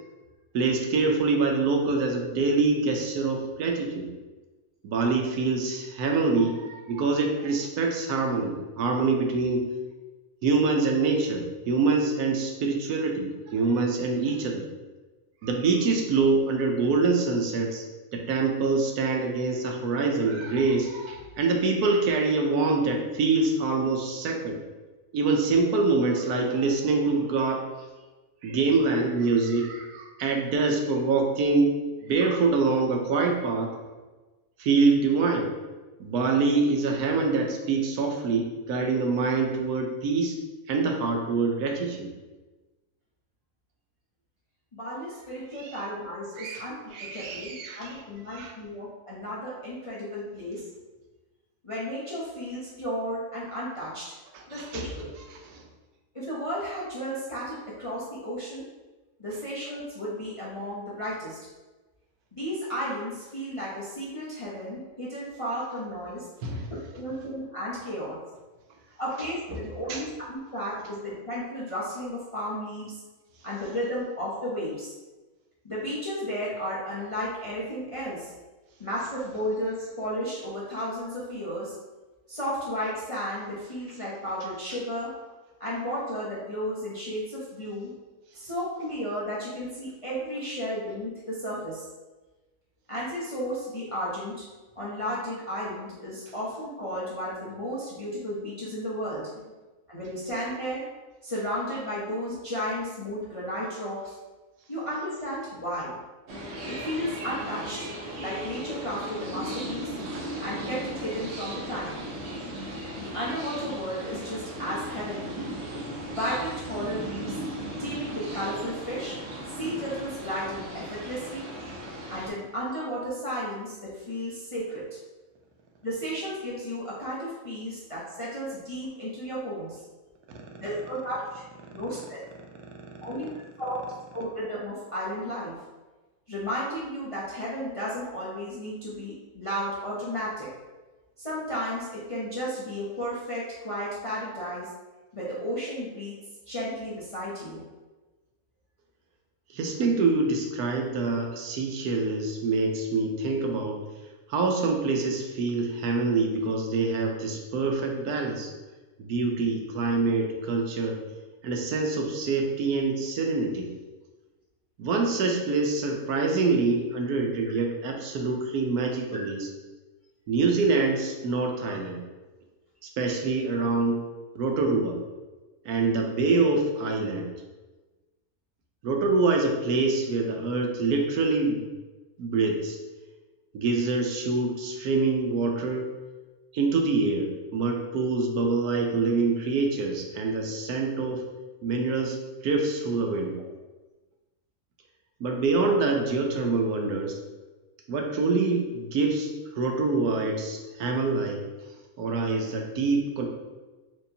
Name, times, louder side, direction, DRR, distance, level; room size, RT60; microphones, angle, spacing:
voice 1, 0.5-4.1 4.8-9.7 10.4-14.7 15.4-17.8 18.1-24.6 25.1-27.7 28.4-31.7 32.0-33.8 34.6-35.5 36.0-40.3 40.7-42.1 45.5-45.8 46.4-46.7 46.9-48.0 48.3-48.5 54.3-54.9 55.3-55.6 66.4-66.7 69.9-70.0 149.5-153.8 154.3-158.5 159.0-161.0 161.4-163.7 164.8-169.5 170.3-172.0 172.8-174.0 174.3-175.0 175.6-177.3 178.8-181.6 182.2-182.8 183.5-185.9 186.5-191.2 191.6-192.2 192.4-193.4 195.2-197.2 197.9-201.5 202.0-203.3, right 3 dB, 85° right, 2 dB, 1.1 m, -25 dB
voice 2, 44.7-50.6 51.6-54.1 54.5-55.1 56.1-58.7 59.2-61.4 62.3-66.2 66.9-68.2 69.0-73.0 73.4-74.9 75.6-78.3 78.8-81.7 82.3-85.1 85.6-87.9 88.3-91.8 92.9-94.5 94.8-99.3 99.9-100.8 101.2-104.2 104.7-105.9 106.7-109.9 110.4-112.1 113.0-115.4 116.1-117.3 117.8-119.2 119.6-121.5 122.1-125.0 125.8-129.8 130.6-131.4 131.7-132.2 133.0-133.3 133.6-133.8 134.1-135.5 136.3-140.5 141.2-144.7 145.1-146.2 146.5-147.6, equal, 35° left, -8 dB, 0.5 m, -33 dB
sound 1, 106.3-122.3, right 1 dB, 60° right, 0.8 m, -37 dB
4.5 x 2.9 x 2.7 m, 1.2 s
omnidirectional pair, 1.6 m